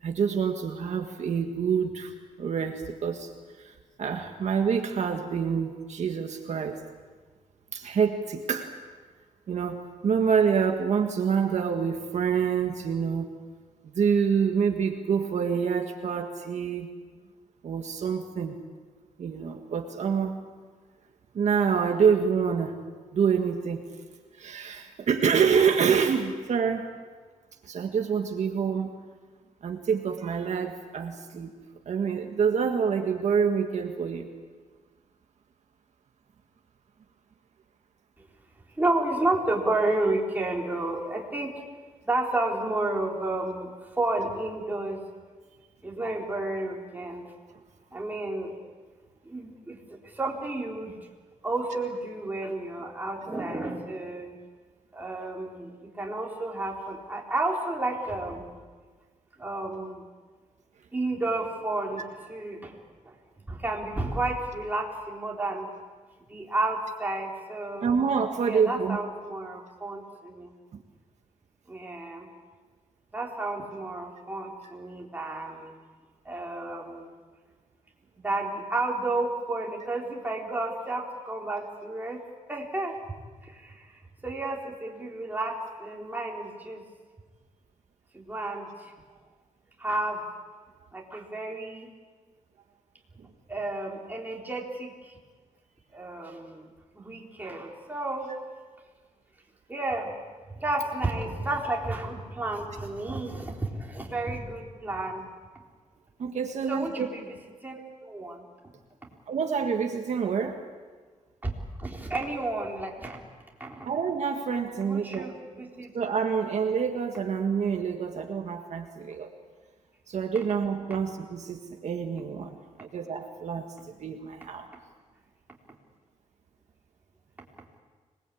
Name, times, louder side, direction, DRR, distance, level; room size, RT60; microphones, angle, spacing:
voice 1, 0.0-2.1 2.4-3.3 3.6-3.7 4.0-6.8 7.7-8.7 9.5-13.3 13.8-16.9 17.6-18.6 19.2-20.4 21.3-22.8 23.1-23.9 24.4-26.9 27.6-28.9 29.6-31.5 31.8-34.3 67.8-69.0 106.2-107.1 109.3-110.6 113.9-115.3 115.9-119.3 120.1-123.7 124.0-124.7, right 6 dB, 65° right, 4 dB, 1.7 m, -27 dB
voice 2, 38.8-41.5 42.0-45.0 45.8-47.3 47.9-48.5 49.2-51.0 51.4-54.3 54.9-58.5 59.4-60.0 60.9-63.2 63.5-65.7 66.3-68.0 68.4-70.5 71.7-72.3 73.1-75.7 76.3-77.1 78.2-83.0 83.4-83.9 84.2-86.8 88.1-88.9 89.8-90.2 90.9-91.9 93.5-95.1 95.9-96.7 96.9-98.3 99.7-100.1 100.5-105.3 106.7-107.4 107.6-108.4 111.4-111.5 111.8-113.2 113.6-113.9 114.8-115.9, right 2 dB, 15° right, -1 dB, 3.8 m, -31 dB
25.5 x 20.5 x 8.5 m, 1.5 s
wide cardioid pair, 140°, 13 cm